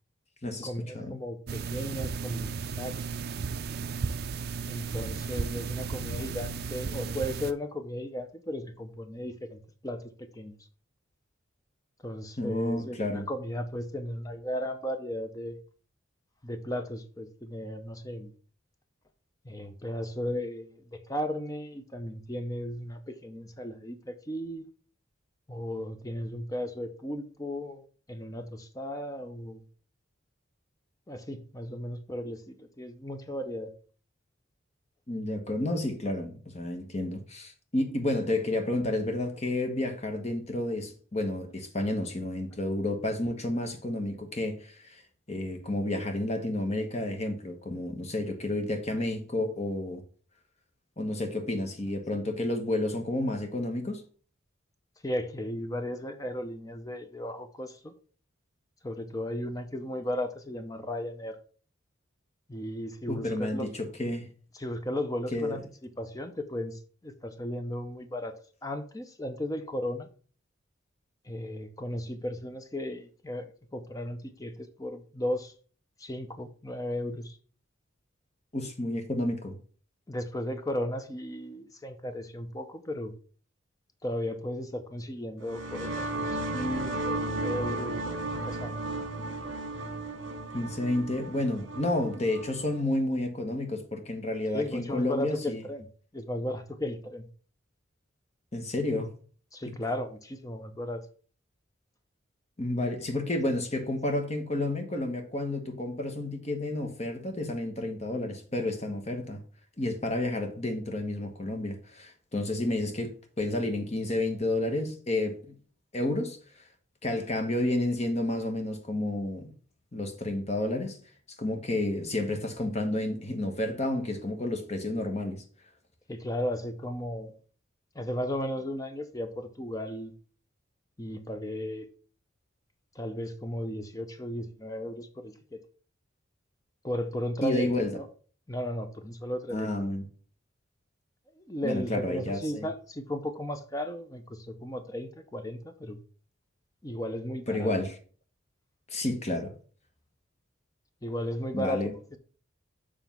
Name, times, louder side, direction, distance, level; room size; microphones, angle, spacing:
voice 1, 0.6-3.1 4.6-10.6 12.0-15.6 16.4-18.3 19.4-24.7 25.5-27.8 28.1-29.6 31.1-33.7 55.0-57.9 58.8-61.4 62.5-63.8 64.5-68.4 68.6-70.1 71.2-75.5 76.0-77.4 80.1-83.1 84.0-88.7 94.5-95.9 96.1-97.3 99.5-101.0 126.1-127.3 127.9-130.1 131.0-131.9 132.9-135.6 136.8-138.1 138.5-139.7 141.4-146.0 146.8-147.8 151.0-152.2, left 1 dB, 15° left, 0.7 m, -35 dB
sound 1, 1.5-7.5, right 5 dB, 50° right, 0.4 m, -34 dB
voice 2, 12.4-13.3 35.1-45.0 45.3-50.0 51.0-54.0 63.1-64.3 65.3-65.6 78.5-79.6 90.5-95.6 98.5-99.1 102.6-109.4 109.8-115.5 115.9-116.4 117.0-119.5 119.9-121.0 121.4-125.4 137.4-137.9 139.5-140.0 141.6-142.7 147.5-147.9 148.9-149.5 151.5-151.9, left 1 dB, 35° left, 1.2 m, -30 dB
sound 2, 85.4-92.8, right 2 dB, 70° right, 1.5 m, -34 dB
7.2 x 3.5 x 5.7 m
head